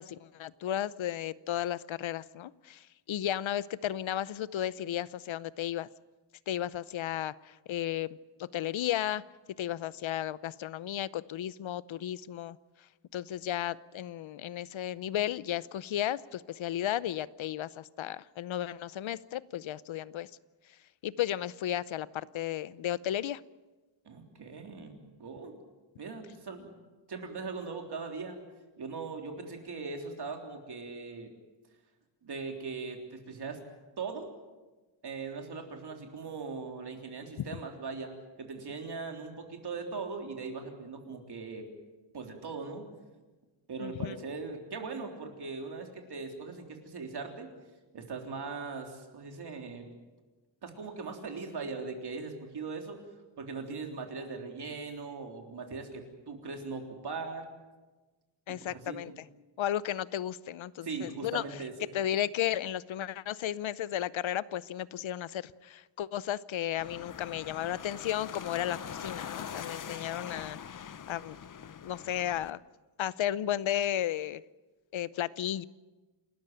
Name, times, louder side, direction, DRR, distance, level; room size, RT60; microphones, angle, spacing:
voice 1, 0.0-5.9 6.5-8.1 8.4-9.2 9.6-12.6 13.1-20.3 21.0-23.4 43.8-44.1 58.5-59.3 59.6-61.4 61.9-71.4 71.8-72.6 73.0-74.4 74.9-75.6, left 11 dB, 80° left, 18 dB, 0.7 m, -34 dB
voice 2, 24.1-25.6 26.0-26.7 27.1-28.4 28.8-31.3 32.2-33.6 34.0-34.3 35.0-38.1 38.4-41.7 42.1-42.9 43.7-47.5 47.9-49.9 50.6-53.0 53.4-57.4 58.5-59.2 60.8-61.9, right 4 dB, 55° right, 3 dB, 3.6 m, -40 dB
sound 1, 66.8-72.5, left 8 dB, 45° left, 0.8 m, -43 dB
29.0 x 13.5 x 9.0 m, 1.2 s
wide cardioid pair, 145°, 46 cm